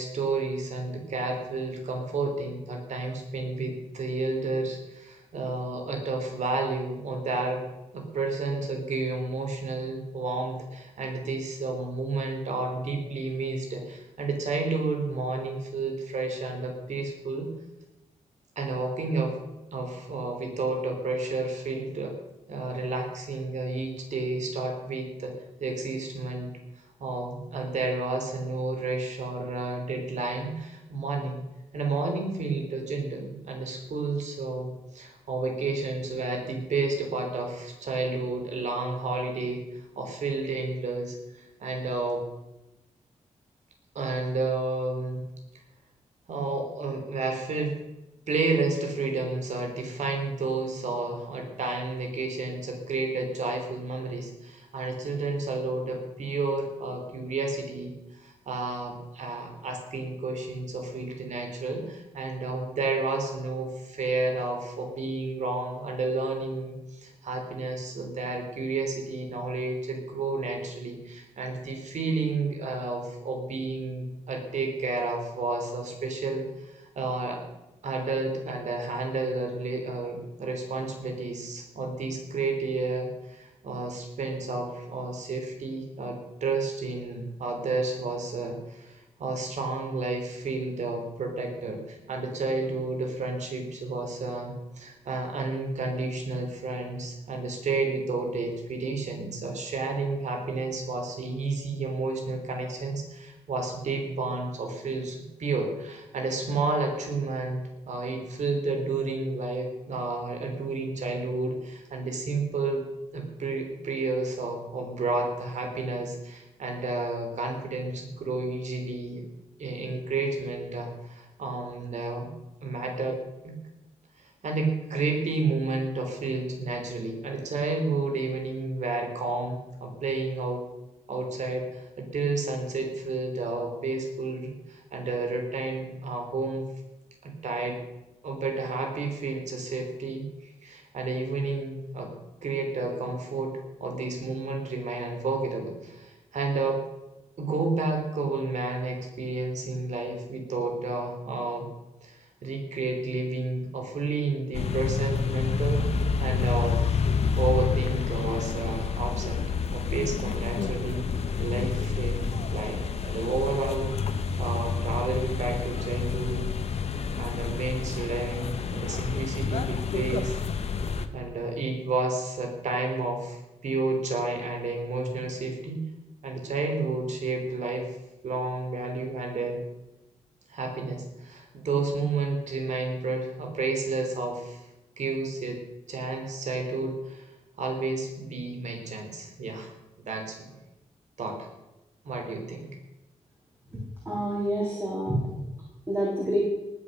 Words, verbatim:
stories and careful, comforting. A time spent with the elders uh, out of value or their uh, presence uh, give emotional warmth, and this uh, moment are deeply missed. And childhood morning felt fresh and uh, peaceful, and walking of, of uh, without a pressure felt uh, uh, relaxing. Uh, each day start with the existment. Uh, uh, there was no rush or uh, deadline. Morning and the morning felt gentle, and the schools uh, or vacations were the best part of childhood. A long holiday or filled endless, and uh, and um, uh, uh, where filled play rest freedoms or define those or, or time vacations or create a joyful memories, and children allowed a pure uh, curiosity, uh, uh, asking questions of felt natural, and uh, there was no fear of being wrong, and learning happiness. So their curiosity knowledge grow naturally, and the feeling uh, of, of being uh, take care of was a special uh, adult, and uh, handle the rela- uh, responsibilities of these great year uh, spends of uh, safety, uh, trust in others was uh, a strong life felt uh, protected, and the childhood friendships was uh, uh, unconditional friends and stayed without expectations. Uh, sharing happiness was easy, emotional connections was deep bonds or feels pure, and a small achievement uh, it felt uh, during life, uh, during childhood, and the simple uh, pre- prayers of, of brought happiness, and uh, confidence grow easily. E- encouragement uh, um, uh, matter, and a creepy moment of felt naturally. And childhood evening were calm, uh, playing out outside till sunset felt uh, peaceful, and uh, return uh, home f- tired, uh, but happy feels a safety, and evening uh, create a comfort, or this moment remain unforgettable, and uh, go back a man experiencing life without uh, uh, recreate living uh, fully in the present mental, and uh, overthink was uh, absent or based on naturally life felt light, and overall uh, travel back to childhood and uh, means learning and simplicity with grace, and uh, it was a time of pure joy and emotional safety, and childhood shaped lifelong value and uh, happiness. Those moments remain pri- uh, priceless, of gives a chance. Childhood always be my chance. Yeah, that's thought. What do you think? Uh, yes, uh, that's great.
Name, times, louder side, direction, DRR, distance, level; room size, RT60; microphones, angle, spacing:
voice 1, 0.0-7.7 7.9-17.5 18.6-19.4 19.7-22.1 22.5-26.5 27.0-31.4 31.7-42.3 44.0-45.2 46.3-47.7 48.3-77.4 77.8-112.8 113.1-119.2 119.6-122.3 122.6-123.2 123.4-123.6 124.2-130.7 131.1-136.7 137.2-137.8 138.2-142.1 142.4-146.8 147.4-151.7 152.0-155.9 156.2-156.8 157.3-161.1 161.4-163.9 164.4-166.5 167.2-170.4 171.1-175.9 176.2-178.0 178.2-179.6 180.5-184.6 185.0-185.6 185.9-187.3 187.6-189.7 190.0-190.5 191.2-191.5 192.0-192.7, right 3 dB, 70° right, 4 dB, 3.5 m, -31 dB
sound 1, 154.5-171.1, left 5 dB, 55° left, 1.1 m, -29 dB
voice 2, 193.7-195.4 195.9-196.4, equal, 20° right, -4 dB, 3.7 m, -28 dB
19.0 x 8.3 x 6.6 m, 1.0 s
wide cardioid pair, 150°, 12 cm